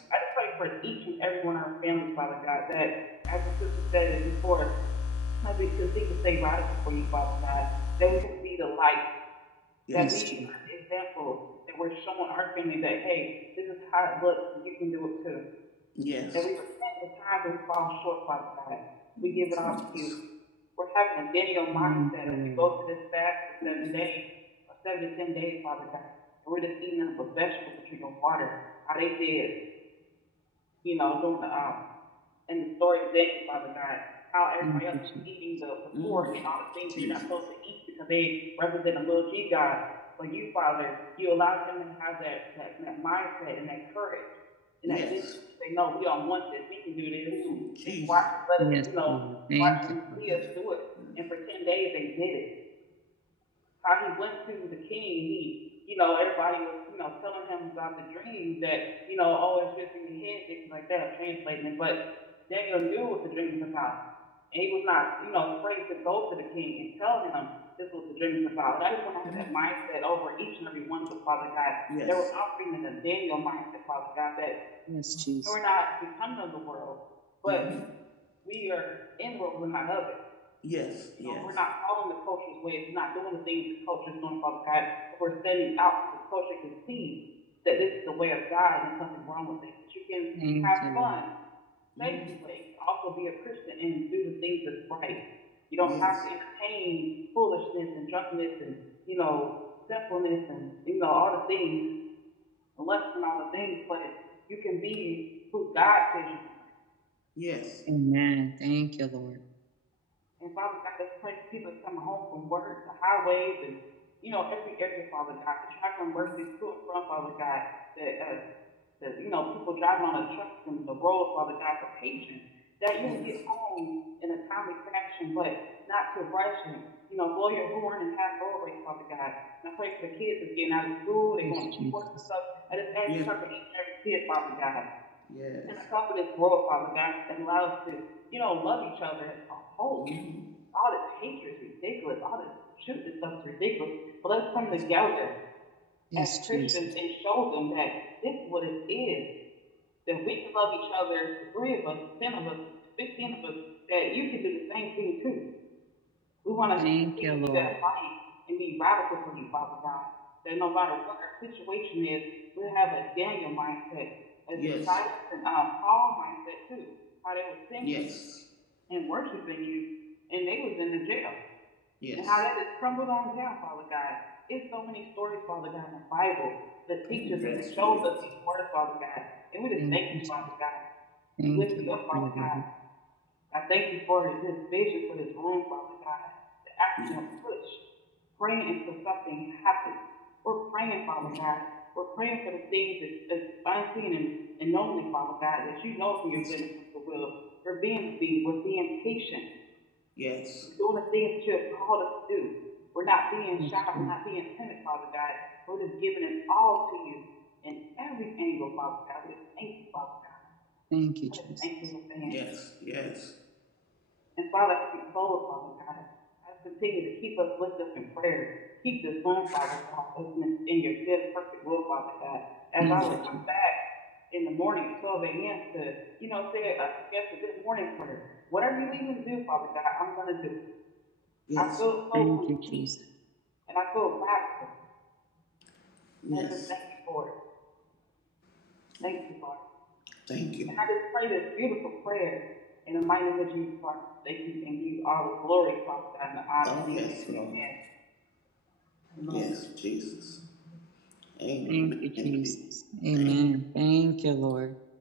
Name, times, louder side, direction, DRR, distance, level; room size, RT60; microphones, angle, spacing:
voice 1, 0.1-2.9 3.2-3.4 3.9-4.7 5.4-7.6 8.0-9.0 9.9-11.4 11.7-13.3 13.6-15.4 16.4-18.8 19.2-20.1 20.8-23.3 23.6-24.2 24.8-26.1 26.5-27.6 27.9-28.5 28.9-29.5 30.8-31.8 32.5-34.0 34.3-34.9 35.2-35.8 36.0-38.3 38.6-39.8 40.2-44.2 44.8-45.2 45.6-47.3 48.1-49.2 49.6-50.8 51.2-52.5 53.8-55.5 55.9-58.8 59.1-61.9 62.5-63.9 64.5-67.5 67.8-71.7 72.1-73.6 73.9-74.5 75.5-75.9 76.2-76.9 77.4-77.6 78.4-80.0 81.3-84.8 85.2-86.0 86.3-87.1 87.6-90.3 90.6-91.3 92.0-95.2 95.7-97.1 97.3-98.7 99.1-99.5 99.9-101.9 102.8-104.1 104.6-105.2 105.5-106.4 110.4-113.7 114.2-117.6 118.0-118.4 119.0-122.4 122.8-123.9 124.2-125.5 125.9-126.8 127.1-129.3 129.8-131.7 132.3-132.4 132.7-133.1 133.7-134.8 135.7-138.0 138.3-140.0 140.7-142.5 142.8-143.9 144.2-145.3 146.2-147.9 148.2-149.2 150.1-151.3 151.5-152.6 153.0-153.5 153.9-155.5 156.4-156.8 157.2-158.1 158.5-160.1 160.4-162.2 162.6-164.1 164.5-164.6 164.9-166.9 167.2-167.9 168.9-169.8 170.3-171.4 172.2-174.1 174.5-176.5 176.9-178.0 178.5-179.2 179.5-180.8 181.5-182.6 183.5-186.3 186.8-187.8 188.4-190.0 190.4-191.7 192.0-192.9 193.3-193.4 193.6-194.3 194.6-196.7 196.9-197.3 197.6-199.4 200.8-202.5 202.9-205.3 205.7-207.2 207.6-209.7 209.9-210.1 211.6-212.3 214.5-214.8 215.1-216.0 216.4-218.5 218.8-222.4 222.7-223.1 223.5-223.7 224.3-225.9 226.2-228.2 228.5-230.5 231.6-232.8 233.7-234.7 236.3-236.4 236.7-236.8 237.1-237.3 239.0-239.2 239.4-239.6 240.8-241.7 242.0-242.4 242.9-244.0 244.2-247.1 247.5-247.7 249.1-249.5, left 2 dB, 20° left, 3 dB, 1.1 m, -31 dB
sound 1, 3.2-8.2, left 5 dB, 65° left, 0.5 m, -31 dB
voice 2, 15.9-16.5 19.2-20.2 23.6-23.9 35.9-36.4 37.0-37.2 44.9-45.4 47.3-48.1 50.2-50.5 51.0-51.2 69.2-69.5 71.9-72.2 75.1-75.2 77.5-77.8 80.6-81.6 92.0-92.4 95.8-96.1 107.4-107.8 116.2-116.3 123.0-123.3 133.1-133.3 135.3-135.7 140.0-140.5 164.5-165.0 167.8-168.5 172.0-172.3 177.1-178.1 181.5-181.7 187.0-187.2 191.2-191.4 196.3-196.5 200.2-200.7 212.2-213.4 219.5-219.8 223.0-223.2 231.5-231.8 235.6-236.7 238.6-239.1 240.1-240.8 246.6-247.6 249.2-250.5 250.8-252.5 253.1-253.3, left 2 dB, 45° left, 6 dB, 1.0 m, -37 dB
voice 3, 21.7-22.7 34.6-34.8 35.1-35.3 48.6-49.8 74.9-75.5 90.3-91.1 107.9-109.4 131.4-131.5 131.8-131.9 146.1-146.8 156.8-157.7 179.7-180.0 181.4-182.6 203.6-204.1 210.9-211.7 222.8-223.0 232.1-233.0 251.7-251.9 252.2-252.5 253.0-254.7, right 5 dB, 75° right, 16 dB, 0.4 m, -29 dB
11.0 x 8.2 x 3.9 m, 1.2 s
head